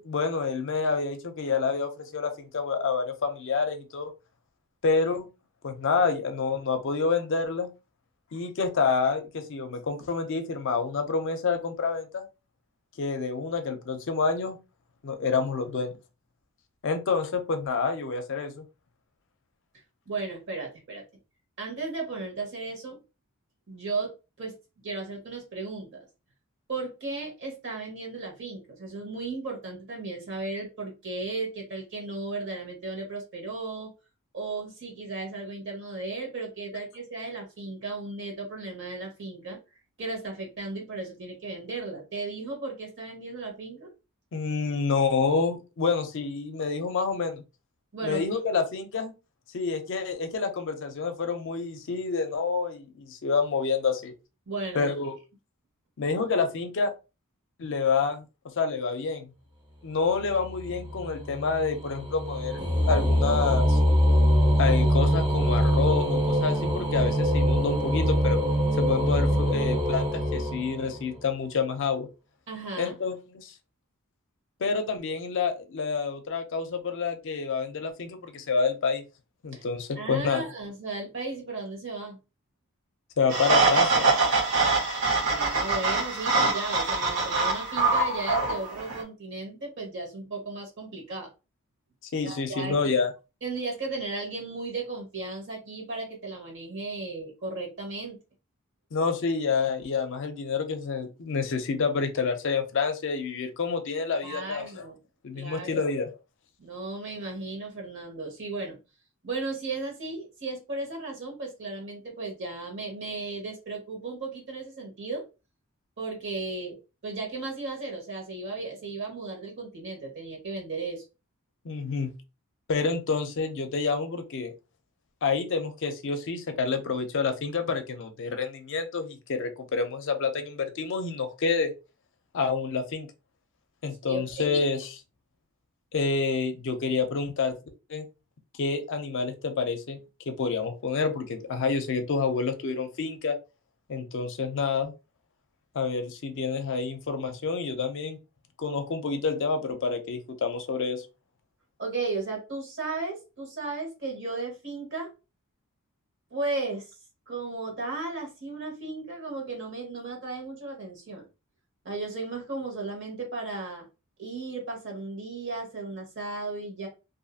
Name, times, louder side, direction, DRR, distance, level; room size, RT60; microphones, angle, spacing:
voice 1, 0.0-4.1 4.8-5.3 5.6-7.7 8.3-12.3 13.0-14.6 15.0-15.9 16.8-18.6 44.3-47.4 48.0-49.1 49.5-54.1 54.7-55.1 56.0-56.9 57.6-58.2 58.6-59.3 59.8-62.6 62.8-63.8 64.6-68.4 68.8-72.1 72.8-73.5 74.6-79.0 79.4-80.4 83.2-84.1 92.0-93.1 98.9-104.8 105.2-106.1 121.6-122.1 122.7-124.5 125.2-131.7 132.3-133.1 133.8-134.9 135.9-137.6 137.9-138.1 138.6-140.0 140.3-143.4 143.9-144.9 145.7-148.2 148.6-151.0, left 4 dB, 60° left, 7 dB, 0.5 m, -28 dB
voice 2, 20.1-21.0 21.6-23.0 23.7-24.1 24.4-24.5 24.8-26.0 26.7-33.9 34.3-39.6 40.0-43.9 47.9-48.2 54.5-54.9 72.5-72.9 79.5-79.6 80.0-82.2 85.2-91.3 92.2-92.8 93.4-98.2 104.2-105.0 105.3-105.9 106.6-108.8 109.2-115.2 116.0-121.0 134.1-134.6 151.8-155.1 156.3-156.8 157.3-161.2 161.8-163.9 164.2-166.9, right 3 dB, 55° right, 0 dB, 1.2 m, -35 dB
sound 1, 60.3-71.2, equal, 20° right, 0.9 m, -24 dB
sound 2, 83.3-89.0, right 3 dB, 85° right, 1.0 m, -24 dB
2.7 x 2.5 x 2.4 m, 0.29 s
head